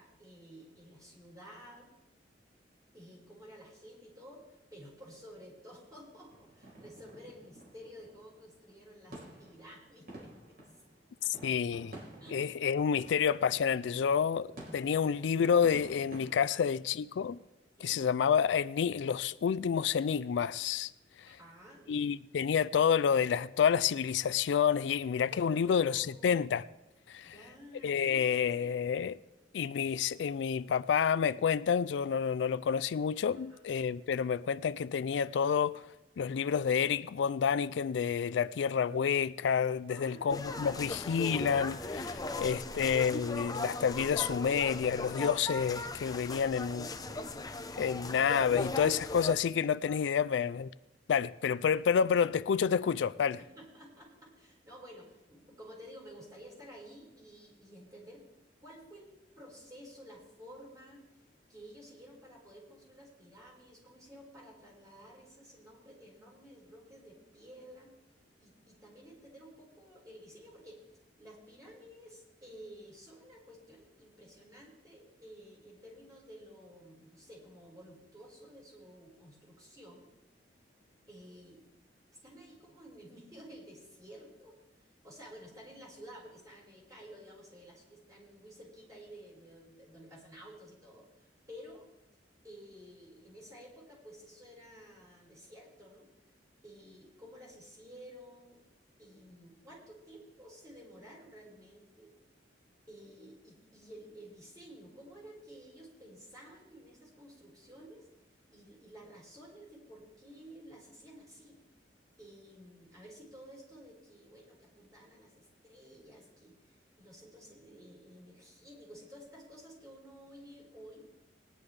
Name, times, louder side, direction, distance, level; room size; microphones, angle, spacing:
voice 1, 0.0-1.9 2.9-4.4 4.7-10.6 11.2-11.3 12.2-12.4 14.7-15.5 16.5-16.7 17.8-18.1 21.2-21.8 25.3-26.3 27.2-28.8 33.4-33.6 39.9-41.1 42.2-42.7 46.7-47.3 49.9-50.1 53.4-58.2 58.6-59.1 59.4-61.1 61.5-67.9 68.4-70.8 71.2-80.1 81.1-81.6 82.2-91.9 92.4-96.1 96.6-98.6 99.0-102.1 102.9-108.1 108.5-111.6 112.2-121.1, equal, 20° right, 4.9 m, -53 dB
sound 1, 6.3-16.4, right 1 dB, 55° right, 4.0 m, -51 dB
voice 2, 11.4-11.9 12.3-17.4 17.8-20.9 21.9-26.6 27.1-27.3 27.8-29.2 29.5-35.8 36.2-46.9 47.8-50.7 51.1-53.4, left 7 dB, 80° left, 0.4 m, -29 dB
sound 2, 40.3-49.3, left 2 dB, 20° left, 0.8 m, -38 dB
19.5 x 10.5 x 3.3 m
head